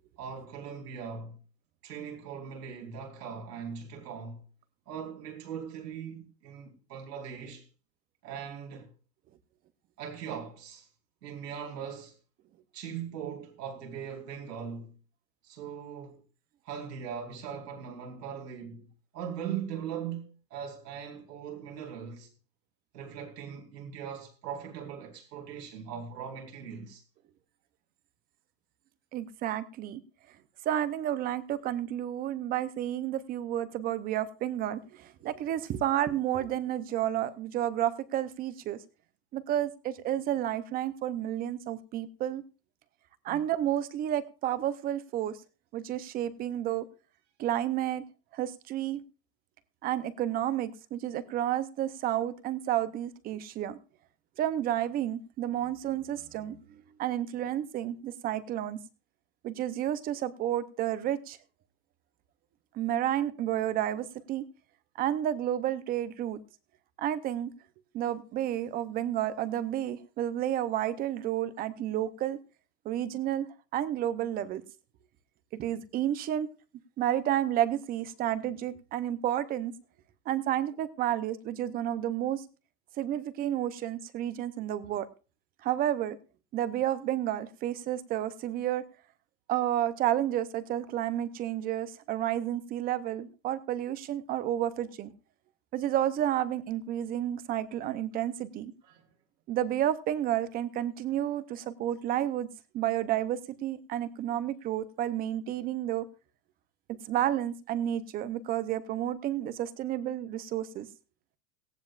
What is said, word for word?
or Colombia, Trincomalee, Malay, Dhaka, and Chittagong, or Networthri in Bangladesh, and Akiops in Myanmar's chief port of the Bay of Bengal. So, Haldia, Visakhapatnam, and Paradip are well developed as iron ore minerals, reflecting India's profitable exploitation of raw materials. Exactly. So I think I would like to conclude by saying the few words about Bay of Bengal. Like it is far more than a geolo- geographical features because it is a lifeline for millions of people and a mostly like powerful force which is shaping the climate, history, and economics which is across the South and Southeast Asia, from driving the monsoon system and influencing the cyclones, which is used to support the rich marine biodiversity and the global trade routes. I think the Bay of Bengal or the Bay will play a vital role at local, regional, and global levels. It is ancient maritime legacy, strategic and importance, and scientific values, which is one of the most significant oceans regions in the world. However, the Bay of Bengal faces the severe uh, challenges such as climate changes, a rising sea level, or pollution or overfishing, which is also having increasing cyclone intensity. The Bay of Bengal can continue to support livelihoods, biodiversity, and economic growth while maintaining the, its balance and nature because they are promoting the sustainable resources.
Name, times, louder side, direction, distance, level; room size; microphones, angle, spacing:
voice 1, 0.2-1.4 1.8-4.4 4.9-7.7 8.2-8.9 10.0-10.9 11.2-12.2 12.7-14.9 15.4-16.2 16.6-22.3 22.9-27.0 43.3-43.4 98.8-99.1, right 7 dB, 80° right, 4.8 m, -40 dB
voice 2, 29.1-30.0 30.6-38.8 39.3-42.4 43.2-45.4 45.7-46.9 47.4-48.0 48.3-49.0 49.8-53.8 54.4-56.6 57.0-58.8 59.4-61.4 62.7-64.4 65.0-66.4 67.0-67.5 67.9-72.4 72.8-74.6 75.5-76.5 77.0-79.7 80.3-82.4 83.0-85.1 85.6-86.2 86.5-88.8 89.5-95.1 95.7-98.7 99.5-102.5 102.7-106.1 106.9-110.9, right 12 dB, 20° right, 0.7 m, -31 dB
18.0 x 15.0 x 2.5 m
supercardioid pair, 145°, 48 cm